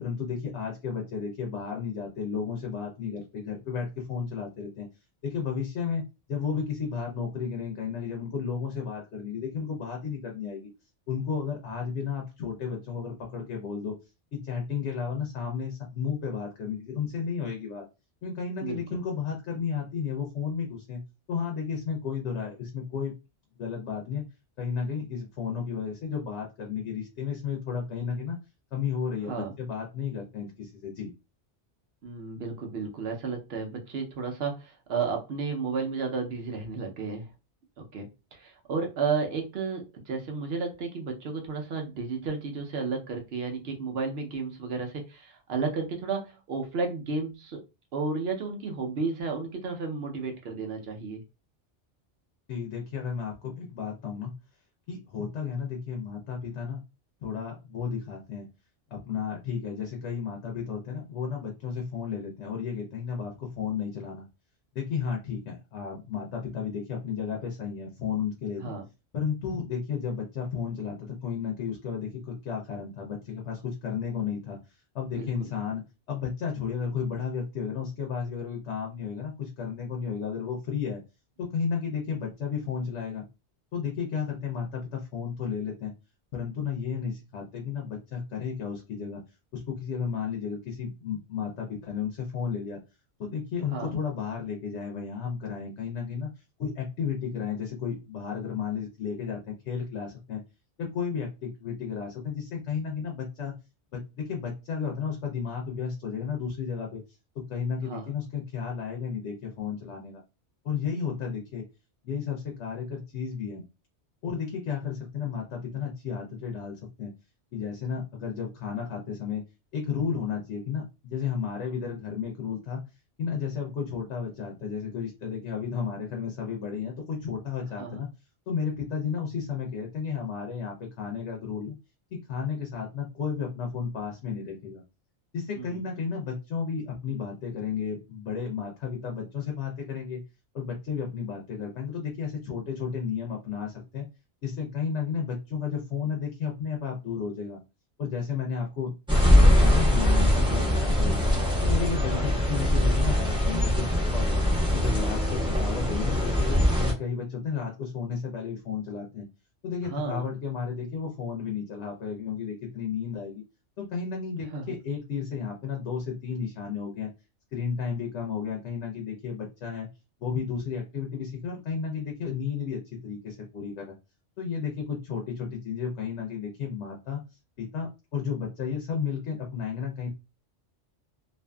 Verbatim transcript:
परंतु देखिए आज के बच्चे देखिए बाहर नहीं जाते, लोगों से बात नहीं करते, घर पे बैठ के फ़ोन चलाते रहते हैं। देखिए भविष्य में जब वो भी किसी बाहर नौकरी करेंगे कहीं न कहीं जब उनको लोगों से बात करनी है, देखिए उनको बात ही नहीं करनी आएगी। उनको अगर आज भी ना आप छोटे बच्चों को अगर पकड़ के बोल दो कि चैटिंग के अलावा ना सामने स मुँह पे बात करनी है, उनसे नहीं होएगी बात। क्योंकि कहीं न कहीं देखिए बिल्कुल। उनको बात करनी आती नहीं है, वो फ़ोन में घुसे हैं। तो हाँ, देखिए इसमें कोई दो राय इसमें कोई गलत बात नहीं है। कहीं न कहीं इस फ़ोनों की वज़ह से जो बात करने की रिश्ते में इसमें थोड़ा कहीं न कहीं ना कमी हो रही है। हाँ। बच्चे बात नहीं करते हैं किसी से। जी। हुँ, बिल्कुल, बिल्कुल, ऐसा लगता है बच्चे थोड़ा-सा अ, अपने मोबाइल में ज़्यादा बिज़ी रहने लग गए हैं। ओके। और अ, एक जैसे मुझे लगता है कि बच्चों को थोड़ा-सा डिजिटल चीज़ों से अलग करके यानी कि एक मोबाइल में गेम्स वगैरह से अलग करके थोड़ा ऑफ़लाइन गेम्स और या जो उनकी हॉबीज़ है, उनकी तरफ हमें मोटिवेट कर देना चाहिए। जी, देखिए अगर मैं आपको एक बात बताऊँ ना कि होता क्या है ना देखिए माता-पिता ना थोड़ा वो दिखाते हैं अपना ठीक है, जैसे कई माता-पिता होते हैं ना, वो ना बच्चों से फ़ोन ले लेते हैं और ये कहते हैं कि अब आपको फ़ोन नहीं चलाना। देखिए हाँ, ठीक है अ, माता-पिता भी देखिए अपनी जगह पे सही हैं, फ़ोन उनके ले लें। हाँ, परंतु देखिए जब बच्चा फ़ोन चलाता था कोई न कहीं उसके बाद देखिए कोई क्या कारण था, बच्चे के पास कुछ करने को नहीं था। अब देखिए बिल्कुल। इंसान अब बच्चा छोड़िए अगर कोई बड़ा व्यक्ति होगा ना उसके पास भी अगर कोई काम नहीं होएगा ना, कुछ करने को नहीं होएगा, अगर वो फ्री है, तो कहीं न कहीं देखिए बच्चा भी फ़ोन चलाएगा। तो देखिए क्या करते हैं माता-पिता फ़ोन तो ले लेते हैं, परंतु ना ये नहीं सिखाते कि ना बच्चा करे क्या उसकी जगह। उसको किसी अगर मान लीजिए अगर किसी म माता-पिता ने उनसे फ़ोन ले लिया, तो देखिए उनको हाँ, थोड़ा बाहर लेके जाएँ, व्यायाम कराएँ, कहीं न कहीं ना कोई एक्टिविटी कराएँ। जैसे कोई बाहर अगर मान लीजिए लेके जाते हैं, खेल खिला सकते हैं या कोई भी एक्टिविटी करा सकते हैं, जिससे कहीं न कहीं ना बच्चा बच देखिए बच्चा क्या होता है ना उसका दिमाग व्यस्त हो जाएगा ना दूसरी जगह पे, तो कहीं न कहीं हाँ, देखिए ना उसके ख़्याल आएगा नहीं देखिए फ़ोन चलाने का। और यही होता है देखिए, यही सबसे कार्यकर चीज़ भी है। और देखिए क्या कर सकते हैं ना माता-पिता ना अच्छी आदतें डाल सकते हैं, कि जैसे ना अगर जब खाना खाते समय एक रूल होना चाहिए कि ना जैसे हमारे भी इधर घर में एक रूल था कि ना जैसे अब कोई छोटा बच्चा आता है, जैसे कोई रिश्ता देखिए अभी तो हमारे घर में सभी बड़े ही हैं, तो कोई छोटा बच्चा आता है हाँ, ना, तो मेरे पिताजी ना उसी समय कहते हैं कि हमारे यहाँ पे खाने का एक रूल है कि खाने के साथ ना कोई भी अपना फ़ोन पास में नहीं रखेगा। जिससे कहीं हुँ, न कहीं ना बच्चों भी अपनी बातें करेंगे, बड़े माता-पिता बच्चों से बातें करेंगे और बच्चे भी अपनी बातें कर पाएँगे। तो देखिए ऐसे छोटे-छोटे नियम अपना सकते हैं, जिससे कहीं न कहीं ना बच्चों का जो फ़ोन है देखिए अपने आप आप दूर हो जाएगा। और जैसे मैंने आपको बताया ना कि मौसम का बताया पहले, तो देखिए बारिश की वज़ह से देखिए ना देखिए क्या होगा कि जब रात को थकावट होगी ना तो देखिए वो जैसे कई बच्चे होते हैं रात को सोने से पहले भी फ़ोन चलाते हैं। तो देखिए हाँ, थकावट के मारे देखिए वो फ़ोन भी नहीं चला पाएँगे क्योंकि देखिए इतनी नींद आएगी। तो कहीं न कहीं देखिए एक तीर से यहाँ पे ना दो से तीन निशाने हो गए हैं। स्क्रीन टाइम भी कम हो गया, कहीं न कहीं देखिए बच्चा है, वो भी दूसरी एक्टिविटी भी सीख रहा है और कहीं न कहीं देखिए नींद भी अच्छी तरीके से पूरी कर रहा है। तो ये देखिए कुछ छोटी-छोटी चीज़ें जो कहीं न कहीं देखिए माता-पिता और जो बच्चा ये सब मिलके अपनाएँगे ना कहीं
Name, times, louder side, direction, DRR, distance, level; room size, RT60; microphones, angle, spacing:
voice 1, 0.0-4.9 5.2-6.0 6.3-10.7 11.1-13.9 14.3-17.8 18.2-21.0 21.3-23.1 23.6-24.2 24.6-28.4 28.7-31.1 52.5-54.3 54.9-56.8 57.2-58.5 58.9-64.3 64.7-68.7 69.1-74.6 74.9-81.0 81.4-83.3 83.7-85.9 86.3-89.2 89.5-92.8 93.2-96.3 96.6-100.4 100.8-103.5 103.9-107.0 107.3-110.2 110.6-111.6 112.0-113.6 114.2-117.1 117.5-119.4 119.7-122.8 123.2-128.1 128.5-131.7 132.1-134.8 135.3-140.2 140.5-144.1 144.4-147.6 148.0-148.9 149.3-151.2 151.6-154.4 154.7-159.2 159.6-163.4 163.8-167.1 167.5-169.9 170.2-173.9 174.4-177.2 177.6-180.1, left 6 dB, 80° left, 1 dB, 1.0 m, -33 dB
voice 2, 32.0-37.3 37.8-47.6 47.9-51.2 68.6-68.8 75.1-75.5 93.7-93.9 107.8-108.1 127.8-128.0 135.6-135.8 152.1-152.3 159.8-160.2 164.5-164.7, right 4 dB, 65° right, 3 dB, 0.9 m, -32 dB
sound 1, 149.1-156.9, left 1 dB, 5° right, 0.7 m, -22 dB
2.6 x 2.5 x 2.2 m, 0.27 s
omnidirectional pair, 1.2 m